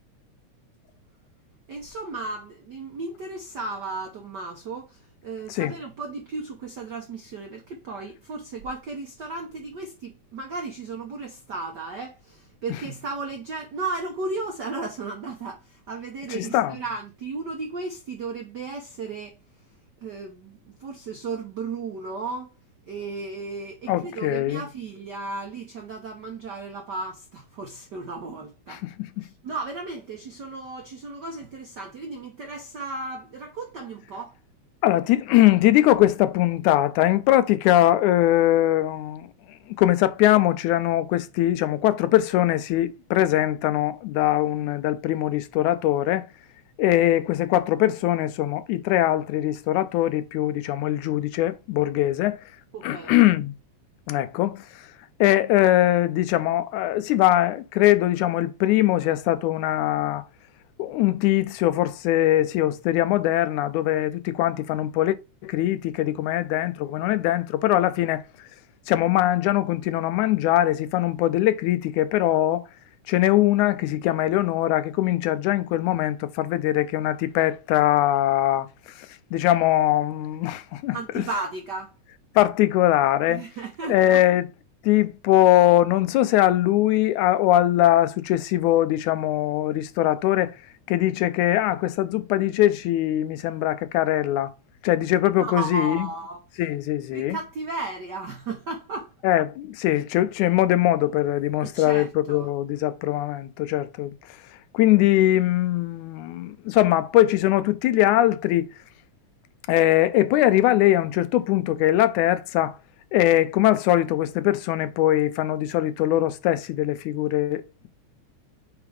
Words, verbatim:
E insomma, mi interessava, Tommaso, eh, Sì. sapere un po' di più su questa trasmissione, perché poi forse qualche ristorante di questi magari ci sono pure stata, eh, perché stavo leggendo, no, ero curiosa, allora sono andata a vedere i Ci sta. ristoranti. Uno di questi dovrebbe essere eh, forse Sor Bruno, e, e credo Ok. che mia figlia lì ci è andata a mangiare la pasta forse una volta. No, veramente ci sono, ci sono cose interessanti, quindi mi interessa, raccontami un po'. Allora, ti, ti dico questa puntata. In pratica, ehm, come sappiamo, c'erano questi, diciamo, quattro persone si presentano da un- dal primo ristoratore e queste quattro persone sono i tre altri ristoratori più, diciamo, il giudice borghese. Ok, Ecco. E eh, diciamo, eh, si va, credo, diciamo, il primo sia stato una, un tizio, forse sì, osteria moderna, dove tutti quanti fanno un po' le critiche di come è dentro, come non è dentro, però alla fine, diciamo, mangiano, continuano a mangiare, si fanno un po' delle critiche, però ce n'è una che si chiama Eleonora che comincia già in quel momento a far vedere che è una tipetta, diciamo, antipatica. particolare, eh, tipo, non so se a lui a- o al successivo, diciamo, ristoratore che dice che ah, questa zuppa di ceci mi sembra cacarella, cioè dice proprio così? No, Sì, sì, che sì. cattiveria. Eh, sì, c'è c'è modo e modo per E dimostrare il certo. proprio disapprovamento, certo. Quindi, mm, insomma, poi ci sono tutti gli altri. Eh, e poi arriva lei a un certo punto che è la terza e come al solito queste persone poi fanno di solito loro stessi delle figure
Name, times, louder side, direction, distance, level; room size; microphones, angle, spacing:
voice 1, 1.7-19.4 20.0-22.5 22.9-28.8 29.2-34.3 52.7-53.1 80.9-81.9 83.3-84.2 95.4-96.4 97.1-99.1 101.6-102.5, right 3 dB, 75° right, 0.9 m, -34 dB
voice 2, 16.3-16.8 23.9-24.6 28.7-29.3 34.8-39.3 39.7-46.3 46.8-52.4 52.8-53.5 54.1-54.6 55.2-60.2 60.8-65.2 65.4-68.2 68.9-72.6 73.1-78.7 79.0-81.2 82.4-83.4 83.9-84.5 84.8-90.6 90.9-94.5 94.8-96.1 96.6-97.4 99.2-104.1 104.7-108.7 109.7-112.8 113.1-117.9, left 14 dB, 90° left, 2.1 m, -21 dB
6.0 x 4.8 x 3.4 m
omnidirectional pair, 3.4 m